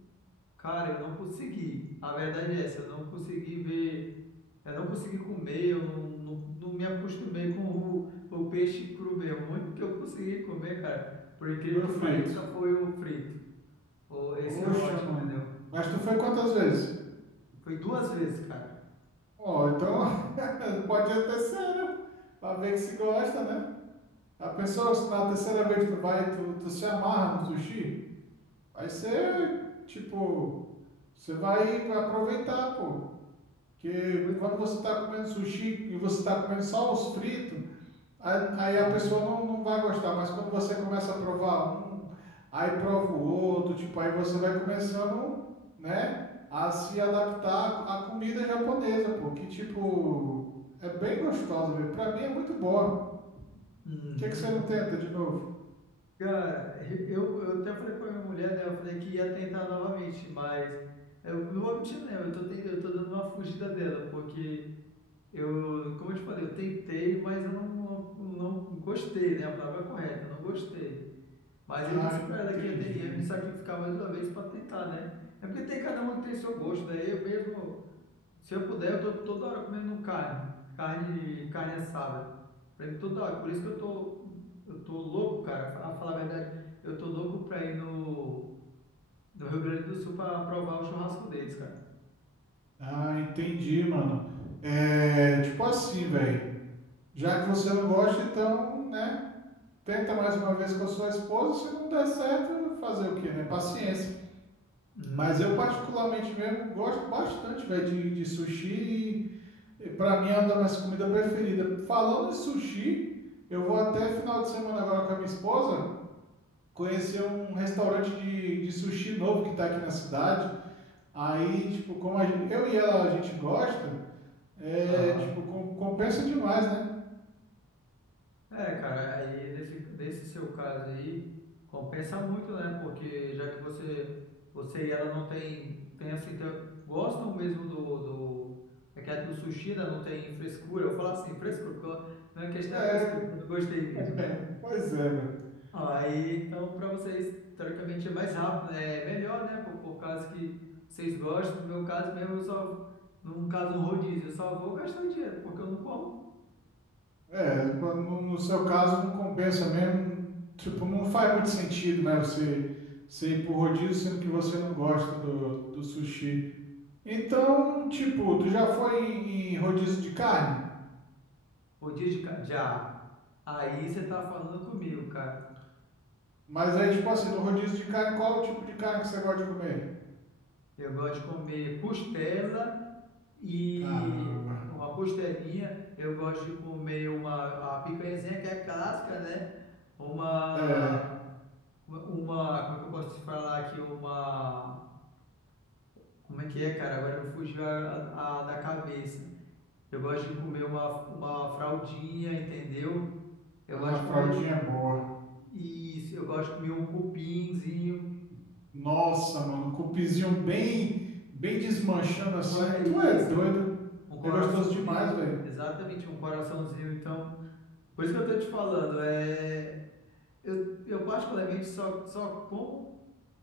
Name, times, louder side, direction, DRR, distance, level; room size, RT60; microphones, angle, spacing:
voice 1, 0.6-4.0 4.6-8.0 8.3-11.0 11.4-13.2 14.1-15.5 17.7-18.7 29.3-29.4 34.2-34.4 38.7-39.1 53.8-54.7 56.2-60.7 61.2-64.6 65.3-71.0 71.7-75.1 75.4-77.7 78.5-80.5 80.8-82.2 82.8-84.4 84.7-86.5 86.8-88.4 89.3-91.8 104.9-105.5 124.9-125.3 128.5-131.2 131.7-134.1 134.5-135.7 136.0-136.6 136.9-138.5 138.9-144.4 145.7-147.3 147.6-150.5 150.9-152.8 153.2-156.1 171.8-172.8 173.5-175.4 180.8-182.7 183.4-184.4 184.6-189.4 190.0-191.1 191.9-194.8 196.3-199.1 199.9-203.0 203.7-204.4 205.4-208.0 211.7-211.8 212.4-213.4 214.1-215.2 215.4-217.3 218.0-219.8 220.4-222.8, left 1 dB, 85° left, 0 dB, 0.5 m, -34 dB
voice 2, 11.7-12.2 14.5-15.4 15.7-16.9 19.4-21.9 22.4-23.6 24.4-27.9 28.7-29.5 29.9-30.5 31.2-33.0 33.8-37.6 38.2-45.3 45.8-46.1 46.5-50.4 50.8-52.9 54.2-55.4 71.8-72.2 72.6-73.2 92.8-96.4 97.1-99.2 99.9-104.1 105.1-109.2 109.8-113.0 113.5-115.8 116.8-120.5 121.1-123.9 124.6-125.1 125.5-126.8 142.7-143.2 143.9-145.3 157.3-160.3 160.6-162.6 163.1-166.4 167.0-170.6 174.0-174.1 176.5-179.8 183.8-184.6 190.5-191.0 203.7-205.0 208.7-210.9 211.3-213.7 214.2-215.3, equal, 30° right, -3 dB, 0.5 m, -29 dB
2.6 x 2.2 x 2.7 m, 1.0 s
head